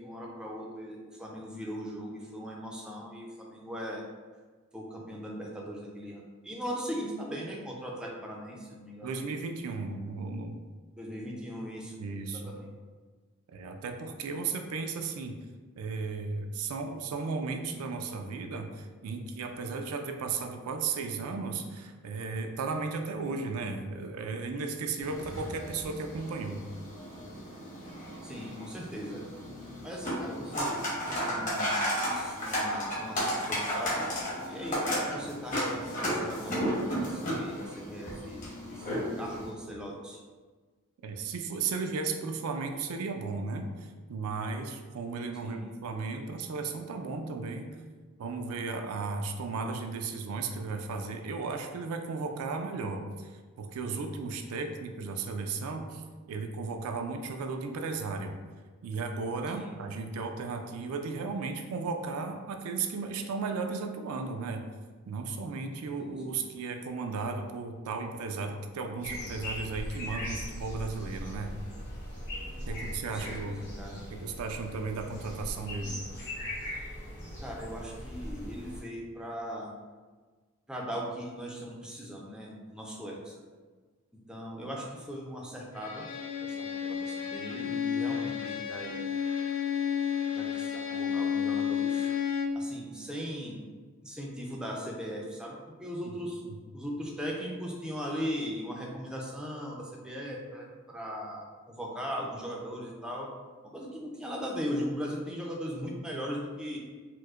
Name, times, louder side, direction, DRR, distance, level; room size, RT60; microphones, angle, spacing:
voice 1, 0.0-4.0 4.7-9.1 11.0-12.0 12.3-12.7 28.2-29.3 29.8-34.1 34.5-40.2 45.4-45.7 59.5-59.8 66.0-66.4 72.7-72.8 73.1-74.0 77.4-79.7 80.7-83.3 84.3-86.1 86.4-89.0 90.3-92.1 92.5-93.6 94.0-96.4 96.7-103.3 103.7-106.8, equal, 5° right, -3 dB, 0.4 m, -39 dB
voice 2, 9.0-10.6 11.9-12.6 13.5-15.4 15.8-26.6 41.0-47.7 48.2-56.0 56.3-58.3 58.8-64.6 65.1-71.5 72.7-73.6 74.1-76.0 96.0-96.1, right 4 dB, 80° right, 5 dB, 0.3 m, -35 dB
sound 1, 25.0-39.5, equal, 35° left, 1.0 m, -34 dB
sound 2, 69.0-78.8, equal, 55° left, 1.1 m, -39 dB
Bowed string instrument, 85.7-92.7, left 7 dB, 75° left, 0.4 m, -31 dB
4.4 x 2.1 x 2.4 m, 1.4 s
head